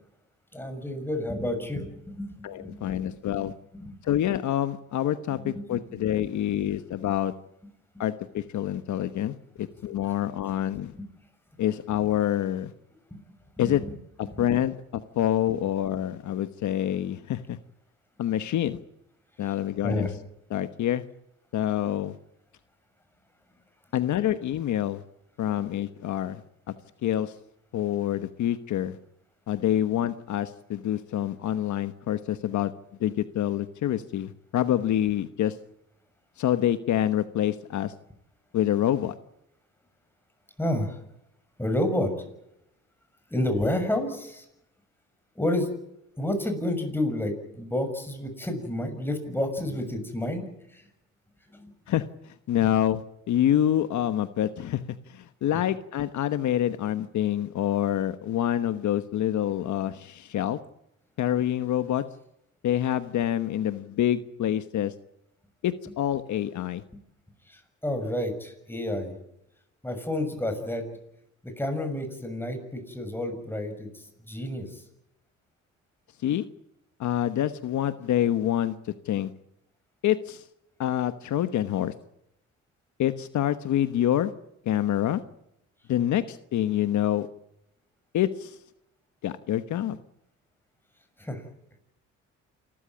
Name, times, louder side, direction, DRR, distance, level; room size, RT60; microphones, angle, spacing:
voice 1, 0.5-3.0 3.3-3.4 3.7-4.1 5.3-6.0 6.4-6.5 13.1-13.2 13.6-13.8 19.4-19.5 19.8-20.1 40.6-41.0 41.6-42.1 43.3-44.4 45.3-45.7 46.2-50.9 51.5-51.7 67.5-69.1 69.8-70.9 71.4-74.8 91.2-91.4, left 1 dB, 5° left, 6 dB, 6.5 m, -30 dB
voice 2, 2.4-3.5 4.0-7.3 8.0-10.9 11.6-12.7 13.6-13.8 14.2-17.6 18.2-18.8 19.4-20.1 20.5-21.0 21.5-22.2 23.9-25.0 25.4-26.4 27.0-27.3 27.7-28.9 29.5-32.7 33.0-35.6 36.4-37.9 38.5-39.1 51.9-52.0 52.5-53.0 53.3-54.8 55.1-60.6 61.2-62.0 62.6-64.9 65.6-66.8 76.2-76.4 77.0-78.7 79.0-79.3 80.0-80.4 80.8-81.9 83.0-84.3 84.6-85.2 85.9-87.3 88.1-88.5 89.2-90.0, left 11 dB, 70° left, 11 dB, 1.2 m, -26 dB
28.0 x 14.0 x 8.8 m, 0.81 s
cardioid pair, 90°, 30 cm